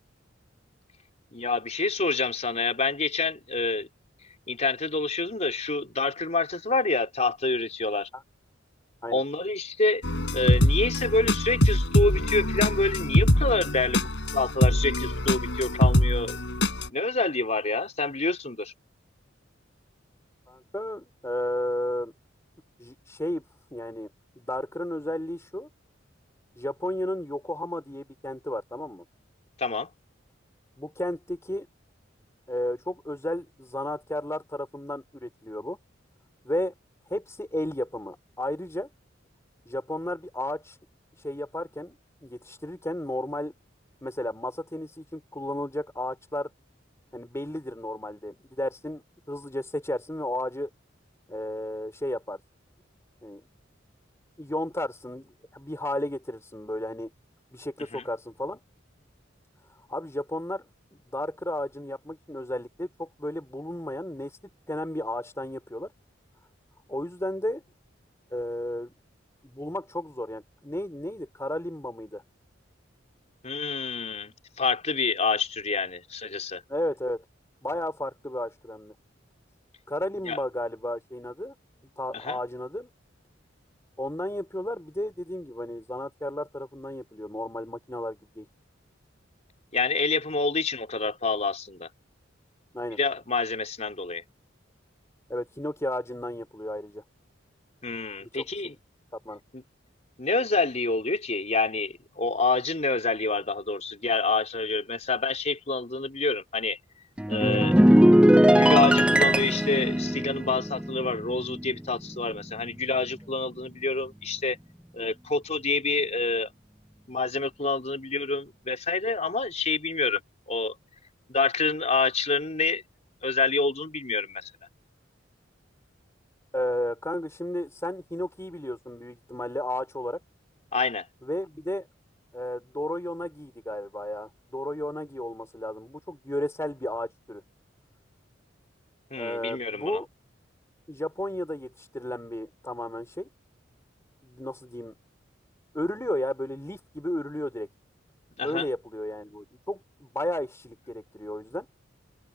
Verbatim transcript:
Ya bir şey soracağım sana ya. Ben geçen e, internette dolaşıyordum da şu dartır martası var ya, tahta üretiyorlar. Aynen. Onları işte e, niyeyse böyle sürekli stoğu bitiyor falan, böyle niye bu kadar değerli bu tahtalar sürekli stoğu bitiyor kalmıyor? Ne özelliği var ya? Sen biliyorsundur. Kanka eee, şey yani Darker'ın özelliği şu. Japonya'nın Yokohama diye bir kenti var, tamam mı? Tamam. Bu kentteki eee, çok özel zanaatkarlar tarafından üretiliyor bu. Ve hepsi el yapımı. Ayrıca Japonlar bir ağaç şey yaparken, yetiştirirken normal, mesela masa tenisi için kullanılacak ağaçlar hani bellidir normalde. Gidersin hızlıca seçersin ve o ağacı eee, şey yapar. e, Yontarsın, bir hale getirirsin böyle, hani bir Hı şekle hı. sokarsın falan. Abi Japonlar Darker ağacını yapmak için özellikle çok böyle bulunmayan, nesli tükenen bir ağaçtan yapıyorlar. O yüzden de e, bulmak çok zor. Yani ne, neydi? Kara limba mıydı? Hmm, farklı bir ağaç türü yani kısacası. Evet, evet. Bayağı farklı bir ağaç türü hem de. Kara Ya. limba galiba şeyin adı. ta- Aha. ağacın adı. Ondan yapıyorlar. Bir de dediğim gibi hani zanaatkarlar tarafından yapılıyor. Normal makineler gibi değil. Yani el yapımı olduğu için o kadar pahalı aslında. Bir Aynen. de malzemesinden dolayı. Evet, hinoki ağacından yapılıyor ayrıca. Hmm, Birçok peki katman. ne özelliği oluyor ki? Yani o ağacın ne özelliği var daha doğrusu diğer ağaçlara göre? Mesela ben şey kullanıldığını biliyorum. Hani e, gül ağacı kullanılıyor, işte Stilla'nın bazı tatlıları var. Rosewood diye bir tatlısı var mesela. Hani gül ağacı kullanıldığını biliyorum. İşte e, koto diye bir e, malzeme kullanıldığını biliyorum vesaire, ama şey bilmiyorum. O Darker'ın ağaçlarının ne özelliği olduğunu bilmiyorum mesela. Ee, kanka şimdi sen hinokiyi biliyorsun büyük ihtimalle ağaç olarak. Aynen. Ve bir de e, Doroyonagi'ydi galiba ya. Doroyonagi olması lazım. Bu çok yöresel bir ağaç türü. Hmm, Ee, bilmiyorum bunu. bu Japonya'da yetiştirilen bir tamamen şey. Nasıl diyeyim? Örülüyor ya, böyle lif gibi örülüyor direkt. Öyle Aha. yapılıyor yani bu. Çok bayağı işçilik gerektiriyor o yüzden.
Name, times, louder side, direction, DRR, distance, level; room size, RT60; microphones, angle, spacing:
voice 1, 1.3-3.9 4.5-8.1 9.1-10.0 10.3-16.4 16.9-18.7 29.6-29.9 57.9-58.0 73.4-76.6 80.3-80.4 82.1-82.4 89.7-91.9 93.0-94.2 97.8-98.8 100.2-106.8 107.3-107.7 108.5-114.6 114.9-116.5 117.1-120.2 120.5-120.8 121.3-122.8 123.2-124.5 130.7-131.1 139.1-140.0 148.4-148.7, left 3 dB, 35° left, 4.3 m, -27 dB
sound 1, 10.0-16.9, left 1 dB, 70° left, 4.4 m, -24 dB
voice 2, 20.5-22.1 22.8-23.4 23.7-24.1 24.4-25.7 26.6-29.0 30.8-31.7 32.5-35.8 36.5-36.7 37.1-38.9 39.7-40.8 41.2-42.0 42.2-43.5 44.0-46.5 47.1-49.0 49.3-50.7 51.3-52.4 53.2-53.4 54.4-57.1 57.5-58.6 59.9-60.6 61.1-64.3 64.7-65.9 66.9-67.6 68.3-68.9 69.4-72.2 76.7-77.2 77.6-78.9 79.9-81.5 82.0-82.9 84.0-88.5 92.7-93.0 95.3-97.0 98.2-98.5 99.1-99.4 126.5-130.2 131.2-131.9 132.3-137.4 139.2-140.1 140.9-143.3 144.2-144.9 145.7-147.7 148.4-151.7, left 1 dB, 15° left, 3.7 m, -33 dB
sound 2, 107.2-111.8 112.1-112.4, equal, 5° right, 0.6 m, -20 dB
open air
head